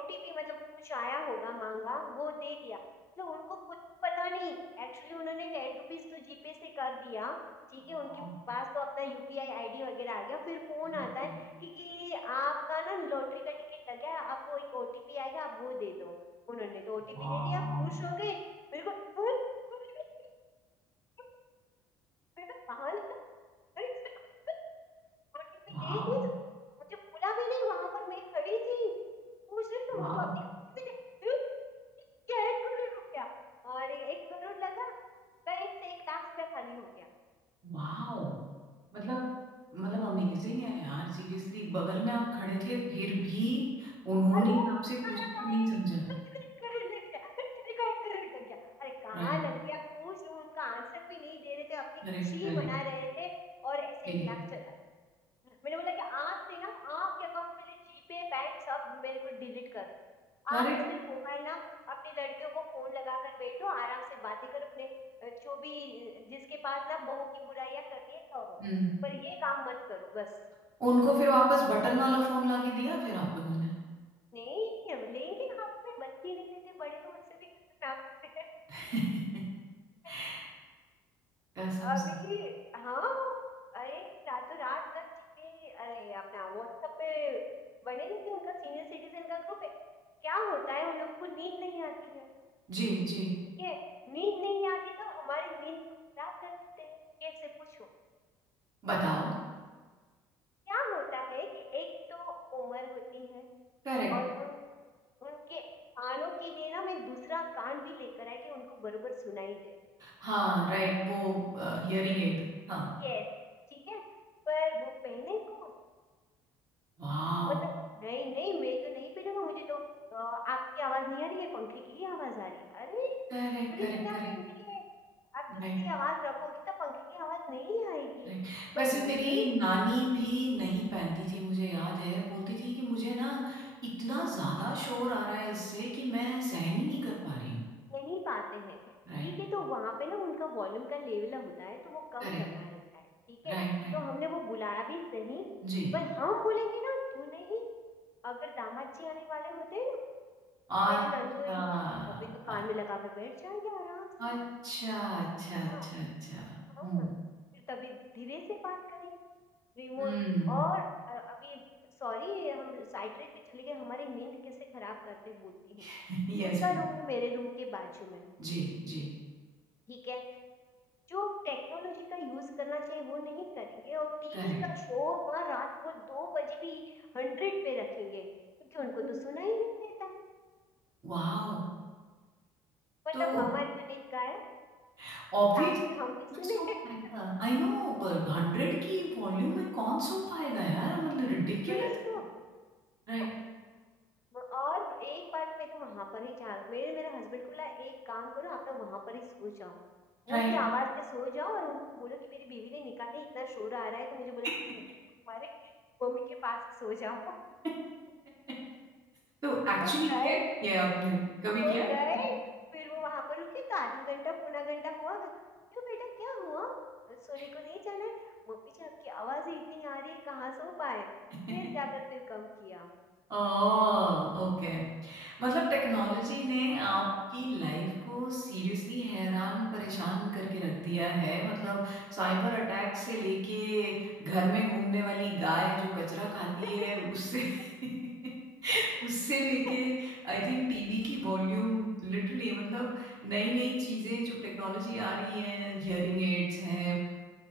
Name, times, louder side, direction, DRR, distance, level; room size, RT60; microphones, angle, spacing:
voice 1, 0.0-2.8 3.2-3.6 4.0-7.4 7.7-13.5 13.9-16.1 16.5-18.4 18.7-19.4 19.7-20.0 22.4-23.0 23.8-23.9 24.5-24.6 25.3-25.4 25.8-26.2 27.1-28.9 29.5-30.3 31.2-31.4 32.3-33.3 33.6-34.9 35.5-37.1 44.3-44.6 45.0-45.7 46.1-46.2 46.6-47.3 47.6-50.8 51.1-51.8 52.2-53.3 53.6-54.7 55.5-59.9 60.4-61.6 61.9-64.9 65.2-68.6 69.0-70.3 74.3-77.2 77.8-77.9 78.4-78.5 81.8-83.4 83.7-85.0 85.4-86.7 87.0-87.4 87.8-89.7 90.2-92.3 93.6-93.8 94.1-95.8 96.2-96.5 96.8-97.3 97.7-97.8 100.7-103.4 104.1-104.6 105.2-105.6 105.9-109.8 113.0-113.2 113.7-114.0 114.5-115.7 117.5-117.7 118.0-119.8 120.1-123.1 123.7-124.8 125.3-126.5 126.8-128.3 128.8-129.5 137.9-138.8 139.2-143.0 143.3-143.6 143.9-145.4 145.9-147.6 148.2-150.0 150.9-151.6 152.4-154.3 155.7-155.9 156.8-157.1 157.5-159.2 159.8-160.1 160.5-161.6 162.0-165.9 166.4-168.3 169.9-170.2 171.1-178.3 178.7-180.2 183.1-184.4 185.6-186.8 191.7-192.2 194.3-199.8 200.3-204.5 205.3-205.5 206.0-207.2 209.8-210.4 211.6-212.3 212.7-215.3 215.7-216.7 217.1-218.1 218.5-221.1 221.5-222.9 236.6-236.9 238.7-238.8, left 3 dB, 25° left, 3 dB, 0.5 m, -38 dB
voice 2, 7.8-8.4 10.8-11.3 17.1-18.0 25.7-26.2 29.9-30.3 37.6-38.4 38.9-39.2 39.7-46.1 49.1-49.4 52.0-52.7 54.0-54.3 60.5-60.8 68.6-69.0 70.8-73.7 78.7-79.4 80.0-80.4 81.5-82.2 92.7-93.3 98.8-99.3 103.8-104.1 110.0-112.9 117.0-117.6 123.3-124.3 125.5-125.7 128.3-137.6 139.1-139.3 142.2-142.4 143.4-144.0 145.6-145.9 150.7-151.1 151.4-152.6 154.2-154.4 154.6-157.1 160.0-160.6 165.8-166.8 168.4-169.1 174.3-174.6 181.0-181.6 183.1-183.4 185.0-185.8 186.6-191.9 193.1-193.3 200.3-200.5 209.4-212.2 221.5-221.6 223.3-238.3 238.6-247.0, right 1 dB, 35° right, -4 dB, 1.4 m, -32 dB
5.0 x 2.4 x 3.3 m, 1.4 s
figure-of-eight pair, 55°, 10 cm